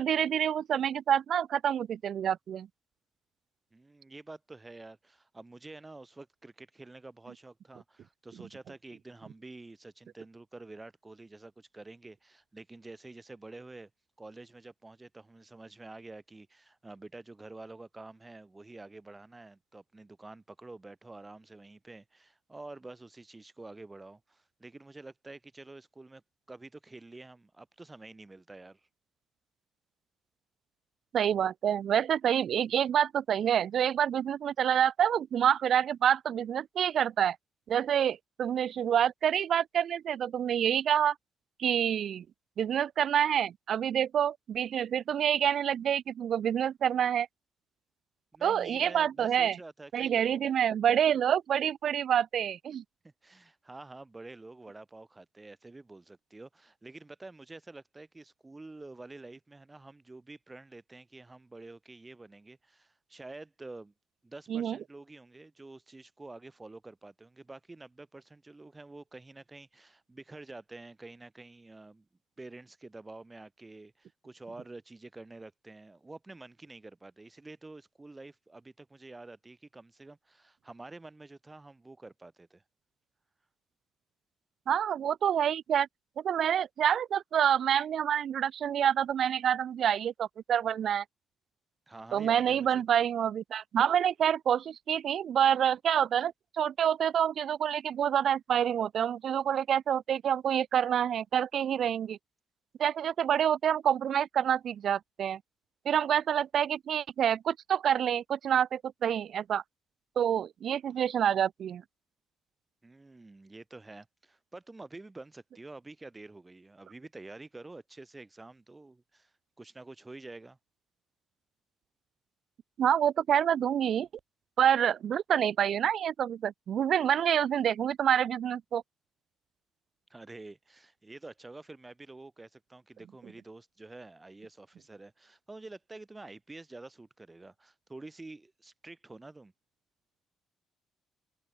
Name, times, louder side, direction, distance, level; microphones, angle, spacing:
voice 1, 0.0-2.7 31.1-37.4 37.7-41.1 41.6-42.2 42.6-47.3 48.4-49.6 49.9-52.8 64.5-64.8 84.7-85.9 86.2-91.0 92.1-102.2 102.8-105.4 105.9-109.6 110.2-111.8 122.8-124.1 124.6-128.8, right 9 dB, 65° right, 0.3 m, -27 dB
voice 2, 3.7-13.9 14.2-26.2 26.5-28.8 48.3-50.4 53.0-63.9 64.2-72.1 72.4-82.6 91.9-92.8 112.8-119.3 119.6-120.6 130.1-139.5, right 2 dB, 20° right, 3.6 m, -48 dB
cardioid pair, 90°, 0 cm